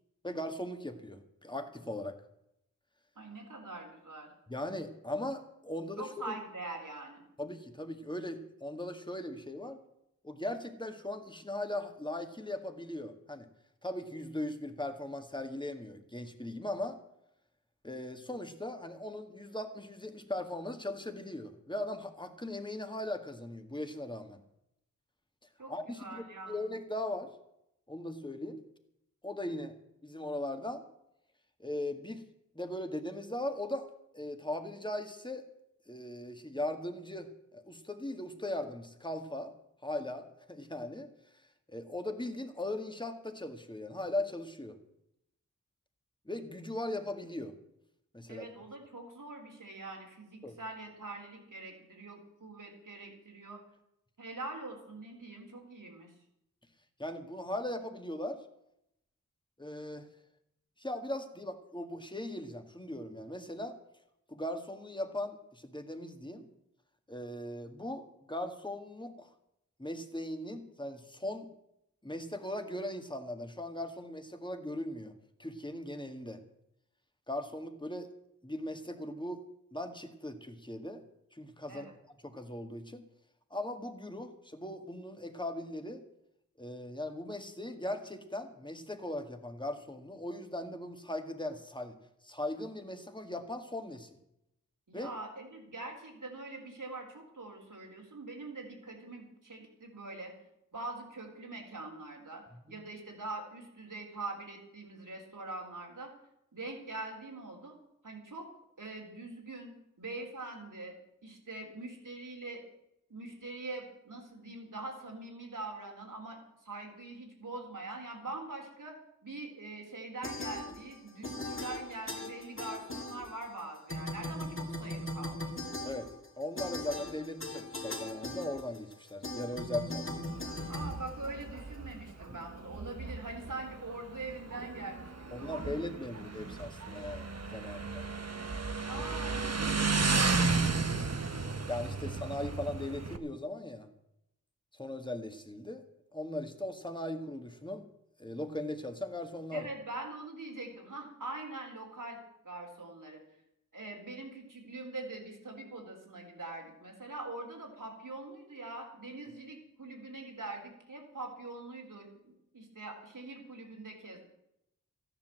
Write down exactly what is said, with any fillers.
Ve garsonluk yapıyor. Aktif olarak. Ay ne kadar güzel. Yani ama onda da Çok şöyle, saygıdeğer yani. tabii ki tabii ki öyle, onda da şöyle bir şey var. O gerçekten şu an işini hala layıkıyla yapabiliyor. Hani tabii ki yüzde yüz bir performans sergileyemiyor genç biri gibi ama e, sonuçta hani onun yüzde altmış yüzde yetmiş performansı çalışabiliyor. Ve adam ha- hakkını emeğini hala kazanıyor bu yaşına rağmen. Çok Aynı şekilde güzel bir ya. örnek daha var. Onu da söyleyeyim. O da yine bizim oralardan. Ee, bir de böyle dedemiz daha var. O da e, tabiri caizse e, şey, yardımcı, yani usta değil de usta yardımcısı. Kalfa hala yani. E, o da bildiğin ağır inşaatta çalışıyor yani. Hala çalışıyor. Ve gücü var, yapabiliyor. Mesela. Evet, o da çok zor bir şey yani, fiziksel yeterlilik gerektiriyor, kuvvet gerektiriyor. Helal olsun, ne diyeyim, çok iyiymiş. Yani bunu hala yapabiliyorlar. Ee, Ya biraz değil bak, o bu şeye geleceğim. Şunu diyorum yani. Mesela bu garsonluğu yapan işte dedemiz diyeyim. Ee, bu garsonluk mesleğinin yani son meslek olarak gören insanlardan. Şu an garsonluk meslek olarak görülmüyor. Türkiye'nin genelinde. Garsonluk böyle bir meslek grubundan çıktı Türkiye'de. Çünkü kazanan Evet. çok az olduğu için. Ama bu güruh, işte bu bunun ekabilleri e, yani bu mesleği gerçekten meslek olarak yapan garsonluğu, o yüzden de bu saygıdeğer, say- saygın bir meslek olarak yapan son nesil. Ve Ya evet, gerçekten öyle bir şey var. Çok doğru söylüyorsun. Benim de dikkatimi çekti böyle bazı köklü mekanlarda ya da işte daha üst düzey tabir ettiğimiz restoranlarda denk geldiğim oldu. Hani çok e, düzgün, beyefendi, işte müşteriyle müşteriye nasıl diyeyim daha samimi davranan ama saygıyı hiç bozmayan, yani bambaşka bir e, şeyden geldiği, düsturdan geldiği belli garsonlar var bazı yerlerde ama çok sayılı kaldı. evet, onlar da zaten devletin çalışmışlar zamanında, oradan geçmişler. Yarı özel çalışıyor. Aa bak, öyle düşünmemiştim ben bunu. Olabilir. Hani sanki ordu evinden gelmiş gibi. Onlar devlet memuru hepsi aslında yani zamanında. Aa ilginç. Yani işte sanayi falan devletin diyor o zaman ya. Sonra özelleştirildi. Onlar işte o sanayi kuruluşunun e, lokalinde çalışan garsonlar. Evet, ben de onu diyecektim. Ha, aynen, lokal garsonları. Ee, benim küçüklüğümde de biz tabip odasına giderdik mesela. Orada da papyonluydu ya. Denizcilik kulübüne giderdik. Hep papyonluydu. İşte şehir kulübünde kez.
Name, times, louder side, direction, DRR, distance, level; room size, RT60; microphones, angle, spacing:
voice 1, 0.2-2.1 4.5-6.4 7.4-9.8 10.2-13.5 13.8-17.0 17.8-24.4 25.7-27.3 27.9-28.6 29.2-29.7 30.0-30.8 31.6-32.3 32.6-33.9 34.1-35.4 35.9-39.5 39.8-41.1 41.7-44.8 46.3-47.5 48.1-48.5 50.4-50.6 57.0-58.4 59.6-60.1 60.8-63.7 64.3-66.5 67.1-69.3 69.8-71.5 72.0-75.1 75.4-76.4 77.3-78.1 78.4-79.4 79.7-81.0 81.3-81.9 82.2-83.0 83.5-86.0 86.6-92.0 92.2-94.1 94.9-95.1 102.5-102.6 125.8-126.1 126.4-130.1 132.3-132.4 135.3-138.0 139.0-139.1 141.7-143.9 144.7-145.8 146.1-147.9 148.2-149.7, left 1 dB, 15° left, 6 dB, 1.9 m, -39 dB
voice 2, 3.2-4.3 6.0-7.2 25.6-26.6 48.3-53.6 54.2-56.1 81.7-81.9 94.9-100.3 100.7-106.1 106.5-107.8 108.0-108.5 108.8-111.0 111.2-112.6 113.1-125.5 130.7-135.7 138.8-140.5 149.5-152.2 152.4-153.2 153.7-164.2, right 2 dB, 80° right, 1 dB, 4.1 m, -43 dB
sound 1, 120.2-121.0 121.2-123.6 123.9-131.8, left 1 dB, 40° left, 2.7 m, -39 dB
Motorcycle, 130.2-143.2, right 4 dB, 55° right, 1.3 m, -34 dB
14.0 x 10.5 x 7.7 m, 0.80 s
wide cardioid pair, 70°, 32 cm